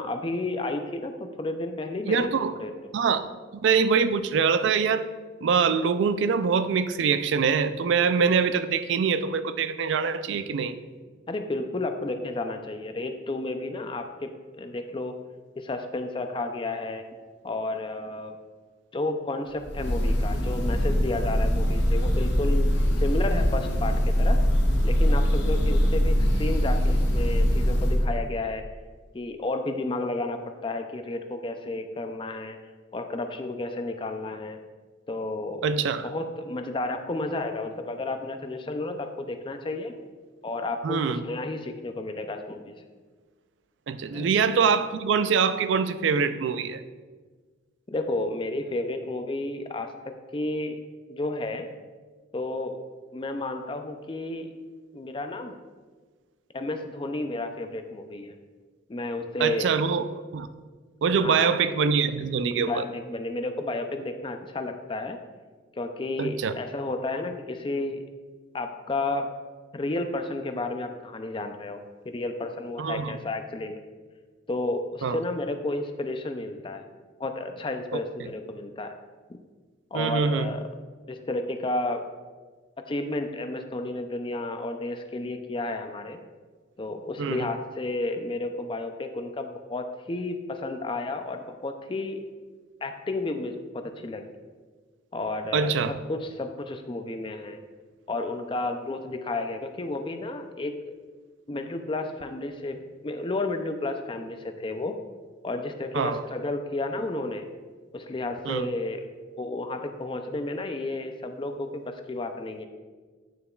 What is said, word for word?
अभी आई थी ना, तो थोड़े दिन पहले ही यार, बनी तो थी, थोड़े दिन। हाँ, मैं वही पूछने वाला था यार। म- लोगों के ना बहुत मिक्स रिएक्शन है, तो मैं मैंने अभी तक देखी नहीं है, तो मेरे को देखने जाना चाहिए कि नहीं? अरे बिल्कुल आपको देखने जाना चाहिए। रेड टू में भी ना आपके देख लो कि सस्पेंस रखा गया है, और अ, जो कॉन्सेप्ट है मूवी का, जो मैसेज दिया जा रहा है मूवी से, वो बिल्कुल सिमिलर है फर्स्ट पार्ट की तरह। लेकिन आप समझो कि उससे भी एक्सट्रीम जाके इसमें चीज़ों को दिखाया गया है कि और भी दिमाग लगाना पड़ता है कि रेड को कैसे करना है और करप्शन को कैसे निकालना है। तो अच्छा। बहुत मज़ेदार है, आपको मज़ा आएगा। मतलब अगर आप मेरा सजेशन लो ना, तो आपको देखना चाहिए, और आपको कुछ हम्म। नया ही सीखने को मिलेगा इस मूवी से। अच्छा रिया, तो आपकी कौन सी आपकी कौन सी फेवरेट मूवी है? देखो, मेरी फेवरेट मूवी आज तक की जो है, तो मैं मानता हूँ कि मेरा ना एम एस धोनी मेरा फेवरेट मूवी है। मैं उसे, अच्छा, वो वो जो हाँ, बायोपिक बनी है धोनी के ऊपर। बायोपिक बने, मेरे को बायोपिक देखना अच्छा लगता है। क्योंकि अच्छा। ऐसा होता है ना कि किसी आपका रियल पर्सन के बारे में आप कहानी जान रहे हो कि रियल पर्सन वो है हाँ। कैसा एक्चुअली में। तो उससे हाँ। ना मेरे को इंस्पिरेशन मिलता है, बहुत अच्छा इंस्पिरेशन ओके। मेरे को मिलता है। हम्म और हम्म हम्म। अ, जिस तरीके का अचीवमेंट एम एस धोनी ने दुनिया और देश के लिए किया है हमारे, तो उस हम्म। लिहाज से मेरे को बायोपिक उनका बहुत ही पसंद आया, और बहुत ही एक्टिंग भी मुझे बहुत अच्छी लगी। और अ, अच्छा। सब कुछ सब कुछ उस मूवी में है। और उनका ग्रोथ दिखाया गया, क्योंकि वो भी ना एक मिडिल क्लास फैमिली से, लोअर मिडिल क्लास फैमिली से थे वो। और जिस तरीके का हाँ। स्ट्रगल किया ना उन्होंने, उस लिहाज से हम्म। वो वहां तक पहुंचने में ना, ये सब लोगों के बस की बात नहीं है।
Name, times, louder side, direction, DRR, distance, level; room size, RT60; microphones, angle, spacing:
voice 1, 0.0-3.0 11.3-15.2 15.6-17.0 17.4-18.4 18.9-24.4 24.8-28.6 29.1-32.6 32.9-34.6 35.1-35.7 36.0-39.9 40.4-42.9 44.1-44.3 47.9-50.8 51.1-51.7 52.3-52.8 53.1-54.5 54.9-55.5 56.5-58.4 58.9-59.8 61.2-61.5 62.5-65.2 65.7-68.1 68.5-69.3 69.7-73.8 74.5-76.8 77.2-78.9 79.3-79.4 79.9-80.6 81.1-82.0 82.9-86.2 86.8-92.3 92.8-94.2 95.1-97.6 98.1-100.9 101.5-105.0 105.4-107.5 107.9-109.1 109.4-112.7, left 2 dB, 25° left, 7 dB, 0.4 m, -32 dB
voice 2, 2.1-2.6 2.9-3.3 3.6-5.1 5.4-10.8 35.6-36.1 40.8-41.2 43.9-46.8 59.4-60.5 61.0-62.9 66.2-66.5 72.8-73.2 75.0-75.2 78.2-78.3 79.9-80.5 87.2-87.5 95.5-95.9 105.9-106.2 108.4-108.7, right 6 dB, 70° right, 12 dB, 0.3 m, -24 dB
Breathing / Bird, 19.6-28.1, equal, 60° left, 0.9 m, -22 dB
8.8 x 6.7 x 2.3 m, 1.4 s
head